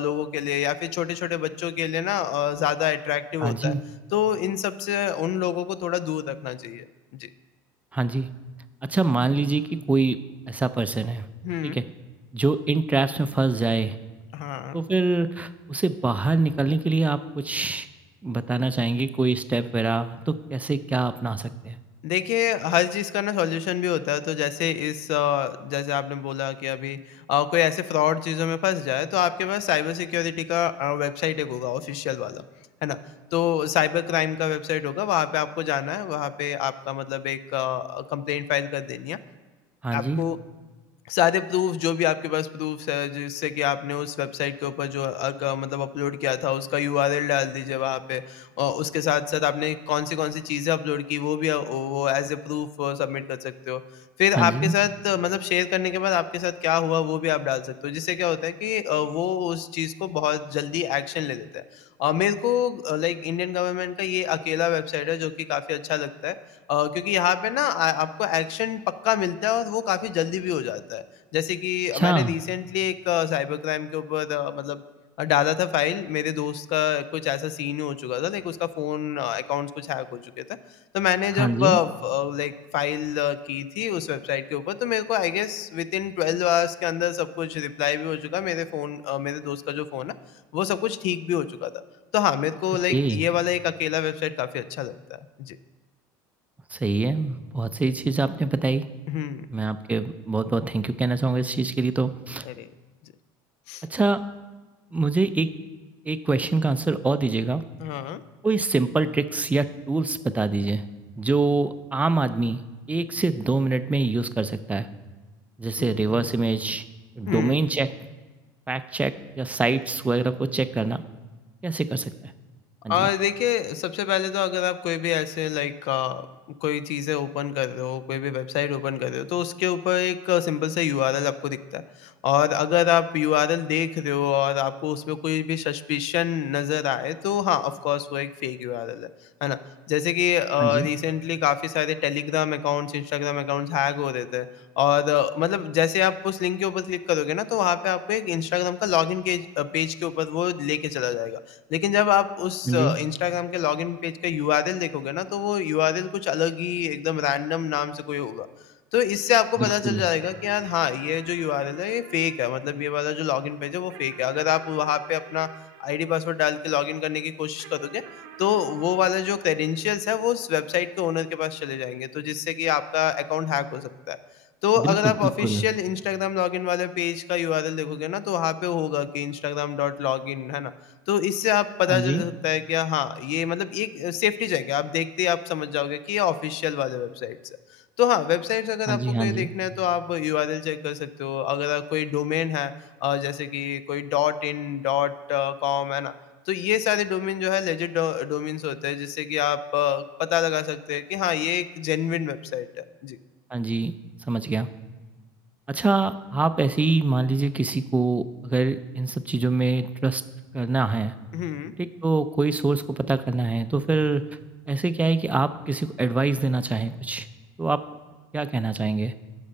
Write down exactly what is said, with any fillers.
लोगों के लिए या फिर छोटे-छोटे बच्चों के लिए ना अ, ज़्यादा अट्रैक्टिव हाँ होता है। जी। तो इन सब से उन लोगों को थोड़ा दूर रखना चाहिए। जी। हाँ जी। अच्छा मान लीजिए कि कोई ऐसा पर्सन है, ठीक है? हुँ। जो इन ट्रैप्स में फँस जाए, हाँ। तो फिर उसे बाहर निकलने के लिए आप कुछ बताना चाहेंगे कोई स्टेप वगैरह तो कैसे क्या अपना सकते हैं? देखिए, हर चीज़ का ना सॉल्यूशन भी होता है, तो जैसे इस अ, जैसे आपने बोला कि अभी अ, कोई ऐसे फ्रॉड चीज़ों में फँस जाए, तो आपके पास साइबर सिक्योरिटी का अ, वेबसाइट एक होगा ऑफ़िशियल वाला, है ना? तो साइबर क्राइम का वेबसाइट होगा, वहाँ पे आपको जाना है, वहाँ पे आपका मतलब एक अ, कंप्लेंट फ़ाइल कर देनी है। हाँ जी। आपको सारे प्रूफ़ जो भी आपके पास प्रूफ़्स है, जिससे कि आपने उस वेबसाइट के ऊपर जो अग मतलब अपलोड किया था, उसका यूआरएल डाल दीजिए वहाँ पे। अ, उसके साथ-साथ आपने कौन-सी-कौन सी चीज़ें अपलोड की, वो भी अ, वो एज़ अ प्रूफ़ सबमिट कर सकते हो। फिर हाँ जी। आपके साथ अ, मतलब शेयर करने के बाद आपके साथ क्या हुआ, वो भी आप डाल सकते हो। जिससे क्या होता है कि अ, वो उस चीज़ को बहुत जल्दी एक्शन ले लेता है। अ, मेरे को अ, लाइक इंडियन गवर्नमेंट का ये अकेला वेबसाइट है, जो कि काफ़ी अच्छा लगता है। अ, क्योंकि यहाँ पे ना आ आपको एक्शन पक्का मिलता है और वो काफ़ी जल्दी भी हो जाता है। जैसे कि अच्छा। मैंने रिसेंटली एक साइबर क्राइम के ऊपर अ, मतलब अ, डाला था फाइल, मेरे दोस्त का कुछ ऐसा सीन हो चुका था, लाइक उसका फ़ोन अकाउंट्स कुछ हैक हो चुके थे। तो मैंने हाँ जब जी। फ लाइक फाइल की थी उस वेबसाइट के ऊपर, तो मेरे को I guess within twelve hours के अंदर सब कुछ रिप्लाई भी हो चुका। मेरे फ़ोन अ, मेरे दोस्त का जो फ़ोन है, वो सब कुछ ठीक भी हो चुका था। तो हाँ, मेरे को लाइक ओके। ये वाला एक अकेला वेबसाइट काफ़ी अच्छा लगता है। जी। सही है। बहुत सही चीज़ आपने बताई। हुँ। मैं आपके बहुत-बहुत थैंक यू कहना चाहूँगा इस चीज़ के लिए तो। अरे! जी। अच्छा मुझे एक एक क्वेश्चन का आंसर और दीजिएगा। हाँ। कोई सिंपल ट्रिक्स या टूल्स बता दीजिए, जो आम आदमी एक से दो मिनट में यूज़ कर सकता है? जैसे रिवर्स इमेज, हुँ। डोमेन चेक, फैक्ट चेक या साइट्स वगैरह को चेक करना, कैसे कर सकता है? हाँ जी। अ, देखिए, सबसे पहले तो अगर आप कोई भी ऐसे लाइक अ, कोई चीज़ें ओपन कर रहे हो, कोई भी वेबसाइट ओपन कर रहे हो, तो उसके ऊपर एक सिंपल सा यूआरएल आपको दिखता है। और अगर आप यूआरएल देख रहे हो और आपको उसमें कोई भी सस्पिशन नज़र आए, तो हाँ, ऑफ़ कोर्स वो एक फेक यूआरएल है, है ना? जैसे कि अ, हाँ जी। रिसेंटली काफ़ी सारे Telegram accounts, Instagram accounts hack हो रहे थे। और अ, मतलब जैसे आप उस लिंक के ऊपर क्लिक करोगे ना, तो वहाँ पे आपको एक इंस्टाग्राम का लॉगिन केज अ, पेज के ऊपर वो लेके चला जाएगा। लेकिन जब आप उस हाँ जी। इंस्टाग्राम के लॉगिन पेज का यूआरएल देखोगे ना, तो वो यूआरएल कुछ अलग ही एकदम रैंडम नाम से कोई होगा। तो इससे आपको पता चल बिल्कुल। जाएगा कि यार हाँ, ये जो यूआरएल है ये फेक है, मतलब ये वाला जो लॉगिन पेज है वो फेक है। अगर आप वहाँ पे अपना आईडी पासवर्ड डाल के लॉगिन करने की कोशिश करोगे, तो वो वाला जो क्रेडेंशियल्स है वो उस वेबसाइट के ओनर के पास चले जाएँगे, तो जिससे कि आपका अकाउंट हैक हो सकता है। तो अगर बिल्कुल, आप बिल्कुल। ऑफ़िशियल इंस्टाग्राम लॉगिन वाले पेज का यूआरएल देखोगे ना, तो वहाँ पे होगा कि इंस्टाग्राम डॉट लॉगिन, है ना? तो इससे आप हाँ पता चल जी। सकता है कि हाँ, ये मतलब एक सेफ्टी चेक है। आप देखते ही आप समझ जाओगे कि ये ऑफ़िशियल वाले वेबसाइट्स है। तो हाँ, वेबसाइट्स अगर हाँ जी, आपको हाँ कोई जी। देखना है तो आप यूआरएल चेक कर सकते हो। अगर कोई डोमेन है अ, जैसे कि कोई डॉट इन, डॉट कॉम, है ना? तो ये सारे डोमेन जो है लेजिट डो डोमेन्स होते हैं, जिससे कि आप अ, पता लगा सकते हैं कि हाँ, ये एक जेन्युइन वेबसाइट है। जी। हाँ जी, समझ गया। अच्छा, आप ऐसे ही मान लीजिए किसी को अगर इन सब चीज़ों में ट्रस्ट करना है, हुँ। ठीक? तो कोई सोर्स को पता करना है, तो फिर ऐसे क्या है कि आप किसी को एडवाइस देना चाहें कुछ, तो आप क्या कहना चाहेंगे?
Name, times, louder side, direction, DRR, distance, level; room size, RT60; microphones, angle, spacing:
voice 1, 0.0-3.7 4.1-6.8 7.2-7.3 11.4-11.8 14.3-14.8 22.0-32.4 32.8-33.0 33.3-39.2 39.9-40.4 41.1-53.8 54.2-66.4 66.7-71.0 71.3-74.8 75.2-80.5 80.9-90.1 90.5-91.8 92.1-95.0 95.4-95.6 99.1-99.5 102.5-102.7 103.7-103.8 107.8-108.2 115.8-116.3 117.3-117.6 122.9-126.3 126.6-139.1 139.4-139.6 139.9-144.5 144.8-158.5 158.9-165.5 165.8-168.0 168.4-174.2 174.6-180.7 181.1-187.6 188.0-192.7 193.0-196.1 196.5-203.2 211.3-211.7, left 12 dB, 65° left, 16 dB, 0.4 m, -26 dB
voice 2, 3.4-3.8 7.9-8.3 8.9-10.2 10.5-11.3 11.6-11.8 12.3-14.0 14.7-17.9 18.2-21.8 39.8-40.2 54.4-54.7 71.9-72.3 81.4-81.8 92.9-93.2 96.7-98.9 99.5-102.5 103.9-104.2 104.9-105.5 106.1-107.6 108.4-110.8 111.2-112.6 112.9-114.9 115.6-116.8 117.2-117.9 118.7-121.0 121.6-122.3 122.8-123.1 140.6-140.9 152.7-153.0 159.6-160.0 174.8-175.6 181.9-182.2 188.9-189.5 203.5-203.9 204.3-204.7 205.7-210.2 210.5-211.1 211.8-214.2 214.7-217.3 217.6-217.8 218.3-219.1, right 3 dB, 15° right, 12 dB, 0.4 m, -24 dB
Arab flute, 160.2-166.9 167.6-170.4, right 8 dB, 75° right, 0.8 m, -47 dB
8.6 x 5.5 x 5.3 m, 1.3 s
supercardioid pair, 90°, 11 cm